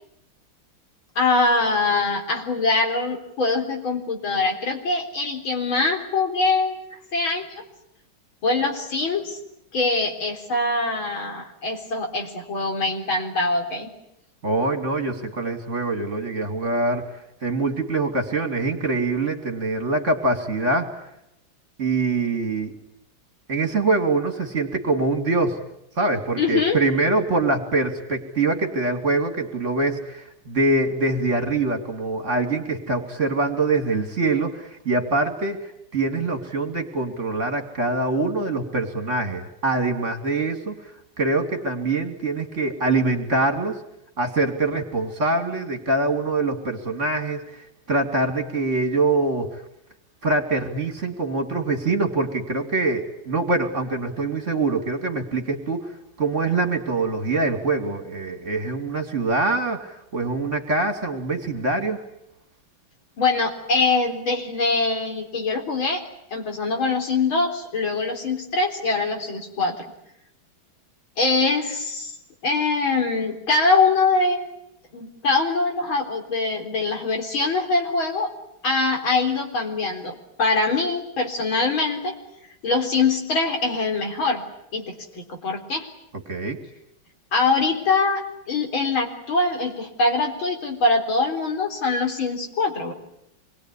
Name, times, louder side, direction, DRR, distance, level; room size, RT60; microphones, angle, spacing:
voice 1, 1.2-6.7 7.1-7.5 8.4-9.4 9.7-13.9 26.4-26.8 63.2-69.8 71.2-72.1 72.4-74.4 74.9-78.3 78.6-82.1 82.6-84.4 84.7-85.9 87.3-92.9, left 3 dB, 75° left, 3 dB, 4.8 m, -23 dB
voice 2, 14.4-17.0 17.4-20.9 21.8-22.7 23.5-25.6 26.0-35.6 35.9-40.8 41.2-43.8 44.2-47.6 47.9-49.6 50.2-55.9 56.2-62.0 86.3-86.6, right 3 dB, 35° right, 5 dB, 3.0 m, -24 dB
26.5 x 22.0 x 9.9 m, 0.81 s
omnidirectional pair, 2.2 m